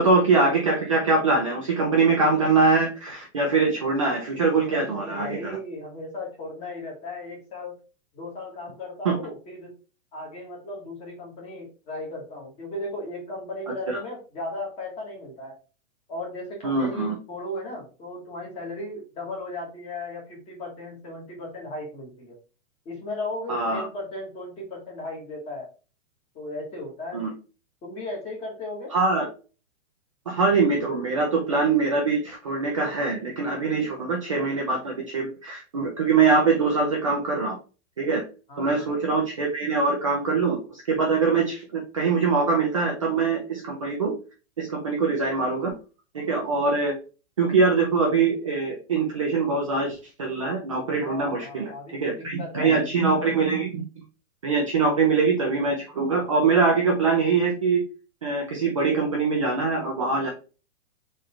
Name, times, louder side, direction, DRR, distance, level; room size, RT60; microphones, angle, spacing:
voice 1, 0.0-5.6 9.0-9.1 13.9-14.0 16.6-17.1 23.5-23.9 27.1-27.3 28.9-29.3 30.3-37.6 38.0-38.2 38.6-44.1 44.6-45.7 46.1-46.9 47.4-51.7 52.0-53.8 54.4-57.8 58.2-60.3, right 4 dB, 25° right, -1 dB, 0.4 m, -23 dB
voice 2, 4.6-7.7 8.1-9.8 10.1-15.5 16.1-22.4 22.8-25.7 26.3-27.2 27.8-28.9 38.5-39.0 51.0-52.9 54.8-55.0, left 2 dB, 15° left, -1 dB, 1.2 m, -36 dB
3.9 x 3.2 x 4.3 m, 0.34 s
hypercardioid pair, 170°, 41 cm